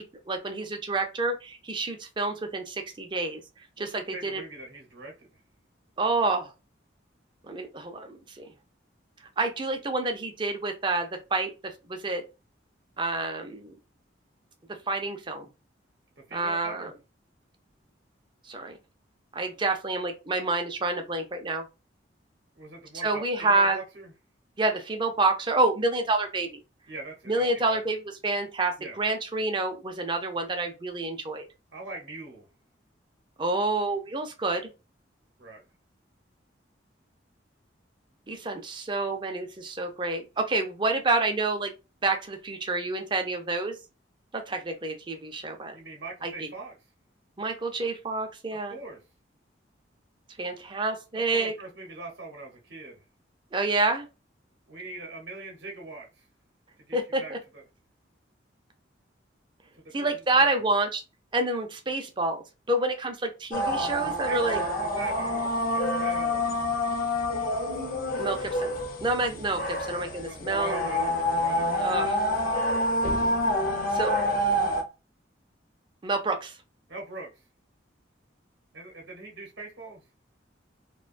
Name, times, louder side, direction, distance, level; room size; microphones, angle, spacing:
voice 1, 0.0-3.4 3.8-4.4 6.0-6.5 7.5-8.5 9.4-12.2 13.0-13.7 14.9-15.5 16.3-16.9 18.4-18.8 19.3-21.6 22.9-23.8 24.6-26.5 27.3-31.5 33.4-34.7 38.3-41.7 42.0-43.8 44.3-45.7 46.2-46.5 47.4-48.8 50.4-51.5 53.5-54.1 56.9-57.4 59.9-61.0 61.3-64.6 68.2-68.8 69.0-70.8 71.8-72.2 73.9-74.2 76.0-76.6, right 2 dB, 25° right, 0.4 m, -28 dB
voice 2, 3.8-5.3 16.3-16.9 22.6-24.1 26.9-27.8 28.8-29.0 31.7-32.5 35.4-35.6 45.7-46.7 48.7-49.0 51.3-53.0 54.7-56.3 56.9-57.6 59.8-60.6 64.0-66.5 70.2-71.9 74.1-74.3 76.9-77.3 78.7-80.0, right 2 dB, 60° right, 0.7 m, -42 dB
sound 1, 63.5-74.8, left 1 dB, 50° left, 0.5 m, -27 dB
2.5 x 2.1 x 2.4 m
head